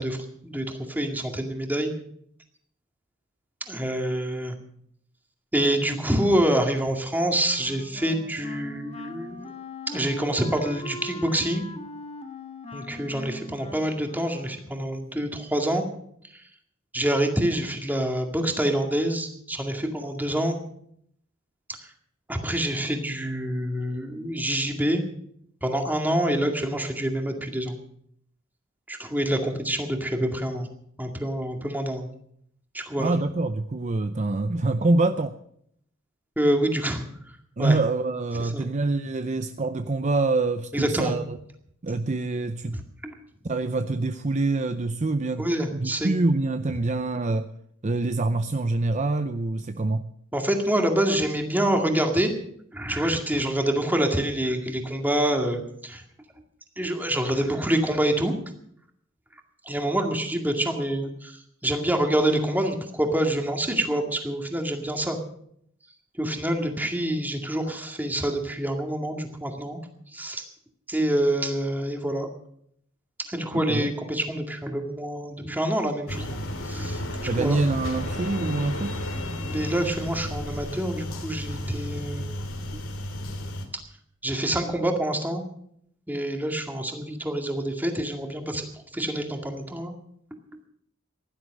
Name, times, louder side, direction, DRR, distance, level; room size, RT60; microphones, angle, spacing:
voice 1, 0.0-1.9 3.7-4.5 5.5-9.5 9.9-11.6 12.7-15.9 16.3-16.4 16.9-20.6 22.3-25.0 25.6-27.8 28.9-30.7 31.0-32.1 32.7-33.1 36.4-37.0 37.6-37.8 38.5-38.6 40.7-41.1 43.0-43.1 45.4-46.1 50.3-52.3 52.7-56.0 56.8-58.4 59.7-61.4 61.6-65.2 66.2-69.8 70.1-70.5 70.9-72.3 73.3-76.4 76.6-77.0 77.4-77.6 79.5-82.4 84.2-85.4 86.1-88.6 88.9-89.9, right 1 dB, 10° right, 3 dB, 2.1 m, -26 dB
Wind instrument woodwind instrument, 7.5-14.8, left 1 dB, 30° left, 1.3 m, -41 dB
voice 2, 33.0-35.3 37.6-41.4 41.8-42.8 43.4-47.5 47.8-50.1 73.5-73.9 77.3-79.0, right 2 dB, 35° right, 9 dB, 0.6 m, -25 dB
sound 1, 76.1-83.6, left 1 dB, 90° left, 2.6 m, -33 dB
16.0 x 11.5 x 6.5 m, 0.69 s
head